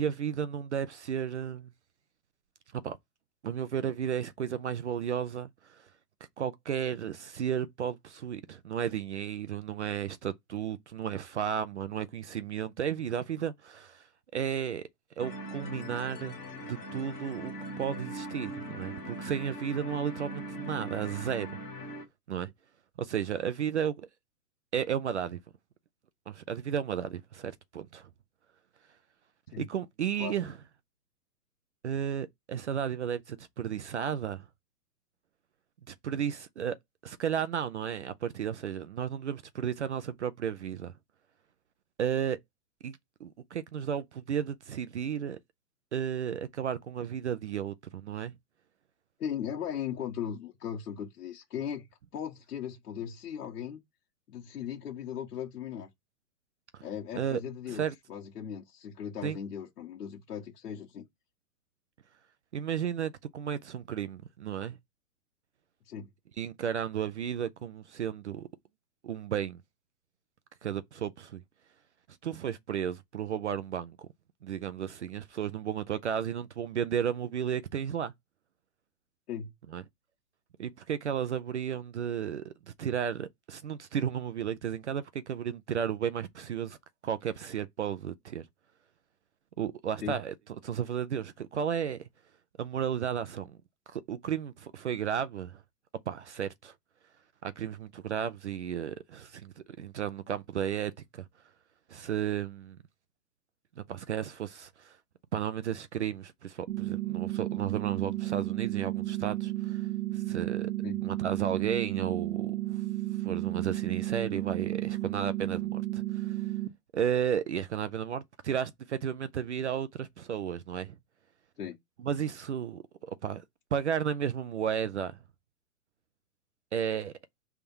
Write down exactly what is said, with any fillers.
E a vida não deve ser. hum, opá, a meu ver, a vida é a coisa mais valiosa que qualquer ser pode possuir. Não é dinheiro, não é estatuto, não é fama, não é conhecimento, é vida. A vida é, é o culminar de tudo o que pode existir, não é? Porque sem a vida não há literalmente nada, há zero, não é? Ou seja, a vida é, o- é, é uma dádiva. A vida é uma dádiva, a certo ponto. E, Sim, com, e claro. eh, essa dádiva deve ser desperdiçada? Desperdice, eh, se calhar não, não é? À partida, ou seja, nós não devemos desperdiçar a nossa própria vida. Eh, e o que é que nos dá o poder de decidir eh, acabar com a vida de outro, não é? Sim, é bem em encontro daquela questão que eu te disse. Quem é que pode ter esse poder se alguém decidir que a vida do outro vai terminar? É, é Eh, fazer de Deus, certo? basicamente. Se acreditarmos Sim. em Deus, pronto, um Deus hipotético que seja, sim. Imagina que tu cometes um crime, não é? Sim, E encarando a vida como sendo um bem que cada pessoa possui. Se tu fores preso por roubar um banco, digamos assim, as pessoas não vão à tua casa e não te vão vender a mobília que tens lá, sim. não é? E porquê é que elas haveriam de, de tirar, se não te tiram a mobília que tens em casa, porquê é que haveriam de tirar o bem mais precioso que qualquer ser pode ter? O- lá está, Sim. estão-se a fazer de Deus. Que- Qual é a moralidade da ação? Que- O crime fo- foi grave? Opa, certo. Há crimes muito graves e, eh, assim, entrando no campo da ética, se, opá, se calhar se fosse, opá, normalmente esses crimes, principal- por exemplo, nós nós lembramos logo dos Estados Unidos, em alguns estados, se Sim. matares alguém ou fores um assassino em série, vai, és condenado à pena de morte. Eh, e és condenado à pena de morte porque tiraste efetivamente a vida a outras pessoas, não é? Sim. Mas isso, opá, pagar na mesma moeda é.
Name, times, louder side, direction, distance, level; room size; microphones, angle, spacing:
voice 1, 0.0-1.7 2.7-3.0 3.4-5.5 5.8-5.9 6.4-14.1 14.3-14.9 15.2-16.4 16.7-21.6 22.3-22.5 23.0-24.1 24.7-25.4 26.3-28.1 29.6-30.5 31.8-34.4 35.9-36.8 37.0-40.9 42.0-42.4 42.8-45.4 45.9-48.3 56.7-56.8 57.1-57.4 57.7-57.9 59.2-59.4 62.5-64.8 66.4-68.5 69.0-69.6 70.6-71.4 72.2-74.1 74.4-78.1 79.7-79.8 80.6-82.5 82.8-86.8 87.0-88.5 89.6-90.3 90.6-92.0 92.6-93.6 93.9-95.6 96.1-96.7 97.4-101.2 101.9-102.8 103.8-105.0 105.3-109.9 110.1-110.7 111.0-112.8 113.2-116.5 116.9-121.0 122.0-123.4 123.7-125.2 126.7-127.1, right 8 dB, 50° right, 0.5 m, -33 dB
sound 1, 15.2-22.0, right 1 dB, 10° left, 0.8 m, -40 dB
voice 2, 49.2-51.9 52.1-53.8 54.3-55.9 56.8-61.1 65.8-66.1 79.3-79.5 90.0-90.2 110.8-111.0 121.6-121.7, left 8 dB, 70° left, 1.4 m, -38 dB
sound 2, 106.7-116.7, right 16 dB, 80° right, 1.1 m, -33 dB
5.7 x 3.5 x 5.4 m
hypercardioid pair, 165°, 48 cm